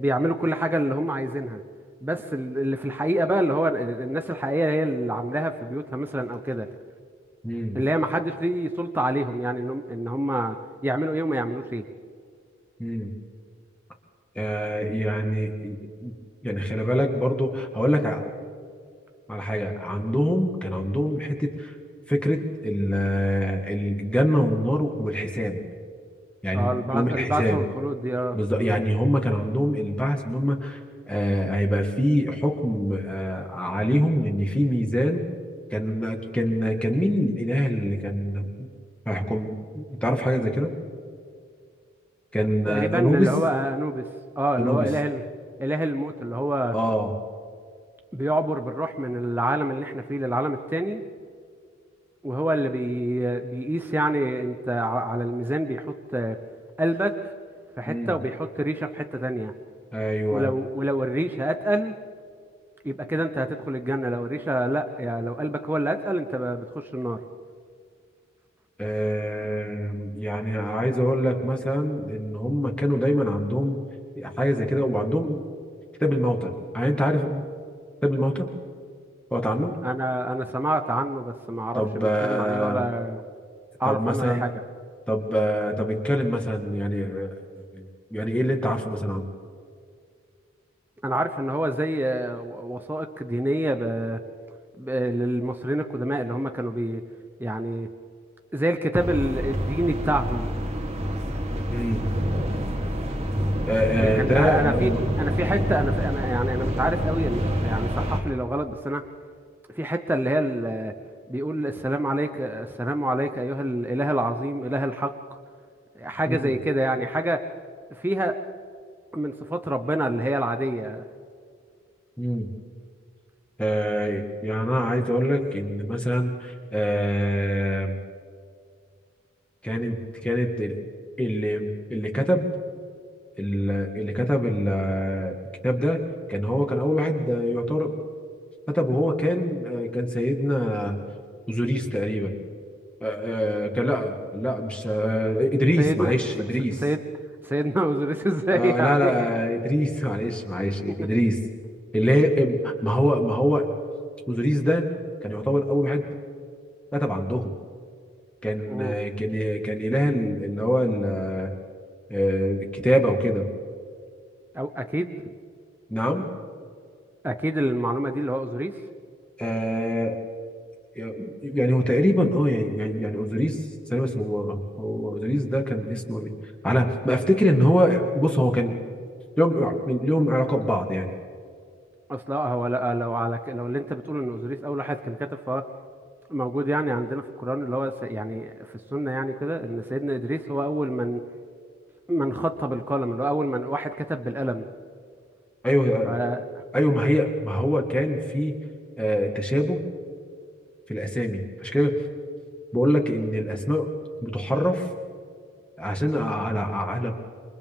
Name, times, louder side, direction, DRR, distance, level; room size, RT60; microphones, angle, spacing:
voice 1, 0.0-1.6 2.0-6.7 7.7-10.6 10.8-11.8 26.5-28.8 42.7-44.1 44.4-45.2 45.6-46.7 48.1-51.0 52.2-56.4 56.8-57.3 57.8-59.5 60.3-61.9 62.8-67.2 79.8-83.2 83.8-84.5 91.0-94.2 94.8-97.0 97.4-97.9 98.5-100.5 104.0-104.9 105.2-109.0 109.7-110.9 111.3-115.1 116.0-117.4 117.9-118.3 119.1-121.0 145.8-146.1 146.8-147.0 147.4-149.3 151.0-151.1 158.7-159.0 164.5-165.2 167.2-168.7 182.1-185.6 186.3-191.2 192.1-194.7 196.0-196.6, right 1 dB, 10° right, 6 dB, 0.7 m, -27 dB
voice 2, 7.4-7.8 12.8-13.1 14.3-16.1 16.4-18.3 19.3-21.7 22.1-25.6 26.4-27.6 28.3-30.8 31.1-35.2 35.7-38.7 39.0-40.7 42.3-43.3 44.6-44.9 46.7-47.1 57.9-58.1 59.9-60.5 68.8-73.8 74.2-75.4 76.0-77.5 78.0-78.5 79.3-79.7 81.7-82.8 83.8-84.5 85.1-87.3 87.7-89.3 101.7-102.0 103.7-105.0 116.3-116.5 122.2-122.5 123.6-128.0 129.6-130.0 130.2-130.8 131.2-132.5 133.4-135.4 135.6-136.0 136.3-137.9 138.7-141.0 141.5-142.3 143.0-146.8 148.5-151.4 151.9-153.7 154.3-154.9 155.2-156.1 156.9-157.5 158.4-161.5 162.1-163.5 165.9-166.2 169.4-170.2 170.9-173.6 173.9-176.3 176.6-178.8 179.4-181.1 195.6-196.2 196.7-198.6 199.0-199.8 200.9-202.0 202.7-203.9 204.2-204.9 205.8-207.1, equal, 5° left, 2 dB, 1.7 m, -24 dB
sound 1, 98.9-108.2, equal, 35° right, 2.0 m, -27 dB
28.5 x 25.5 x 3.6 m, 2.2 s
head